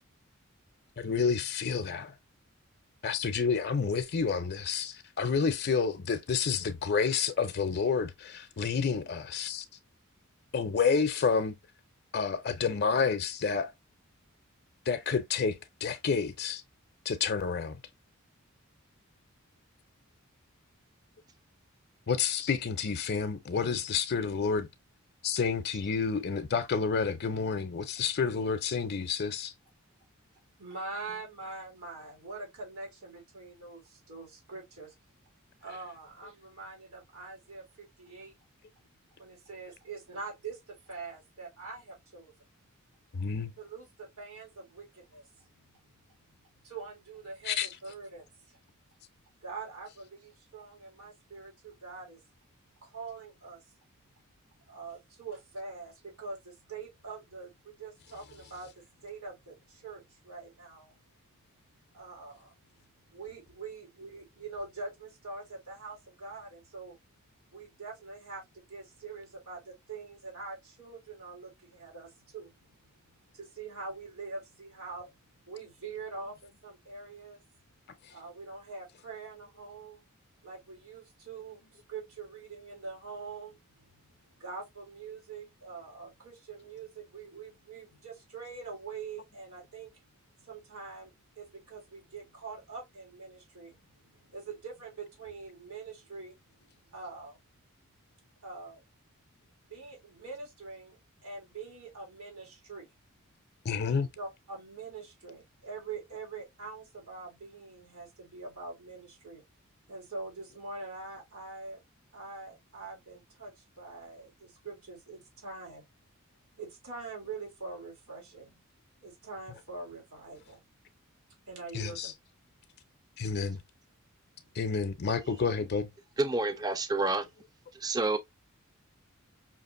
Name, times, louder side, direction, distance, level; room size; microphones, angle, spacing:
voice 1, 1.0-2.1 3.0-9.6 10.5-11.5 12.1-13.7 14.9-16.6 17.0-17.8 22.1-24.7 25.2-29.5 43.1-43.5 47.4-47.7 103.6-104.1 121.7-122.1 123.2-123.6 124.5-125.9, left 5 dB, 50° left, 0.5 m, -29 dB
voice 2, 30.6-34.9 35.6-38.3 39.2-42.3 43.6-45.7 46.6-48.6 49.4-52.2 52.8-53.6 54.7-58.7 59.0-61.0 61.9-62.5 63.1-67.0 67.5-72.5 73.3-75.1 75.5-77.4 78.1-80.0 80.4-83.5 84.4-89.9 90.4-96.6 96.9-97.4 98.4-98.8 99.7-101.0 101.2-102.9 104.0-109.4 109.9-111.8 112.1-115.8 116.6-118.6 119.0-120.6 121.5-122.1, right 4 dB, 85° right, 2.6 m, -44 dB
voice 3, 126.2-127.3 127.7-128.2, right 2 dB, 20° right, 0.4 m, -29 dB
5.7 x 2.5 x 2.5 m
head